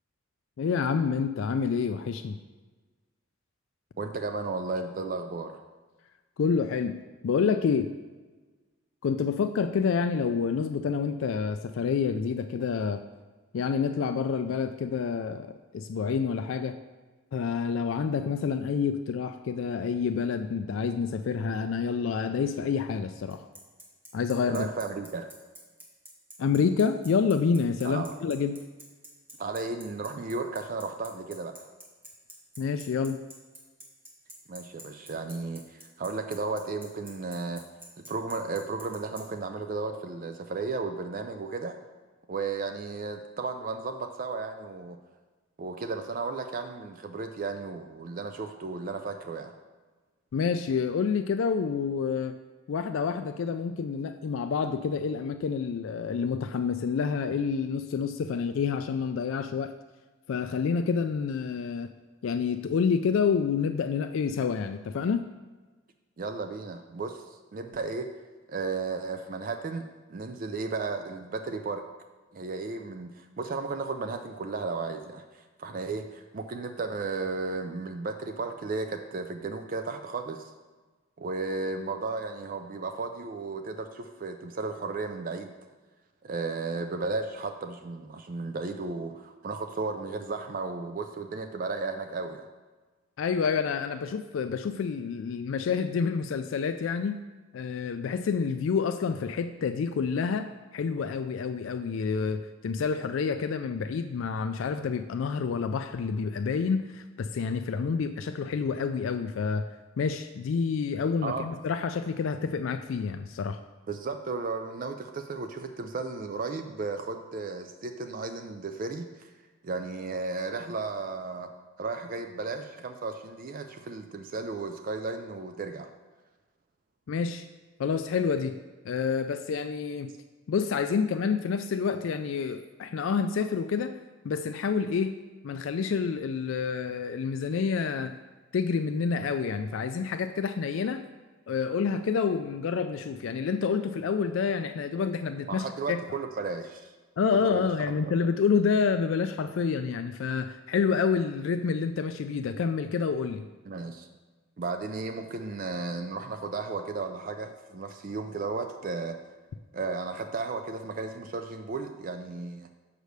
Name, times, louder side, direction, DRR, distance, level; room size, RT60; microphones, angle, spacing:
voice 1, 0.6-2.4 6.4-7.0 7.2-7.9 9.0-13.0 13.5-16.8 17.3-23.5 24.1-24.7 26.4-28.6 32.6-33.2 50.3-52.3 52.7-59.7 60.3-61.9 62.2-65.2 93.2-97.2 97.5-109.7 110.0-113.6 127.1-127.5 127.8-128.6 128.8-130.1 130.5-134.0 134.2-135.1 135.4-138.1 138.5-141.0 141.5-146.0 147.2-153.4, left 6 dB, 70° left, 8 dB, 0.3 m, -28 dB
voice 2, 4.0-5.6 24.5-25.3 27.8-28.1 29.4-31.7 34.5-37.6 38.1-41.8 42.3-45.0 45.6-49.5 66.2-67.2 67.5-68.1 68.5-71.8 72.3-80.5 81.2-85.5 86.2-92.5 111.2-111.4 113.9-119.3 119.6-121.5 121.8-125.9 145.5-146.9 147.3-148.1 153.7-154.1 154.6-159.2 159.7-162.7, right 3 dB, 40° right, 7 dB, 0.4 m, -34 dB
Bicycle, 23.3-39.2, right 1 dB, 10° right, 1.2 m, -47 dB
6.5 x 4.9 x 6.5 m, 1.3 s
head